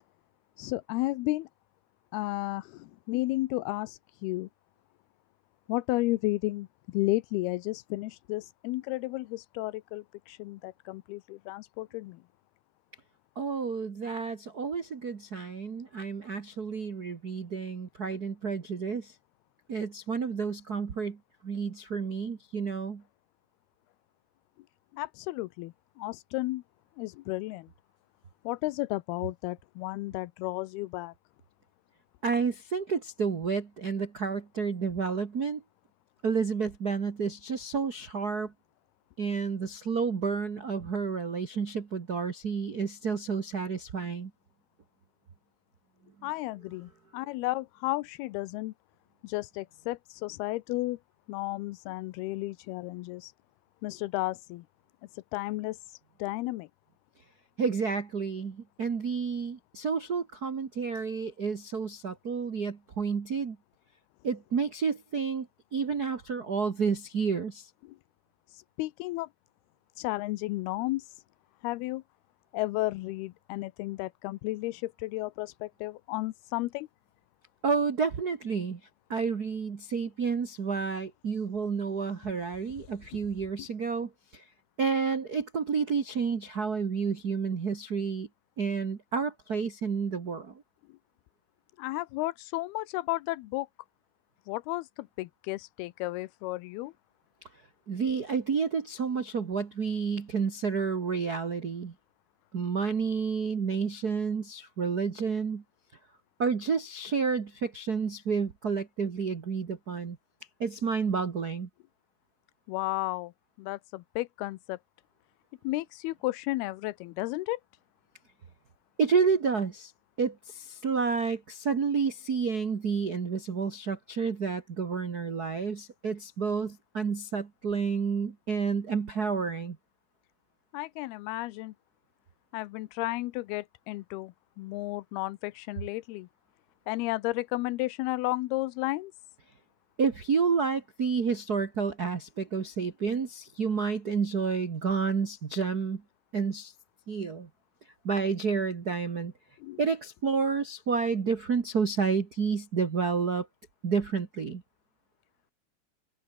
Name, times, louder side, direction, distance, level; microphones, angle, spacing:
voice 1, 0.6-1.5 2.1-4.5 5.7-12.2 24.9-26.6 27.0-27.7 28.4-31.1 46.2-48.7 49.2-51.0 51.3-53.3 53.8-54.6 55.1-56.7 67.8-68.0 68.5-69.3 70.0-71.2 71.6-72.0 72.5-76.9 83.6-83.7 91.8-93.7 94.5-96.9 112.7-113.3 113.6-114.8 115.6-117.6 130.7-131.7 132.5-136.3 136.9-139.1 149.6-149.8, left 19 dB, 90° left, 2.7 m, -33 dB
voice 2, 13.3-19.1 19.7-21.2 21.4-23.0 32.2-35.6 36.2-38.5 39.2-44.3 57.6-63.6 64.2-65.5 65.7-67.7 77.6-78.8 79.1-84.4 84.8-88.3 88.6-90.5 97.9-101.9 102.5-105.6 106.4-110.2 110.6-111.7 119.0-119.9 120.2-129.8 140.0-146.0 146.3-146.7 147.1-147.5 148.0-149.3 149.8-153.5 153.8-154.6, right 5 dB, 75° right, 0.8 m, -30 dB
omnidirectional pair, 4.4 m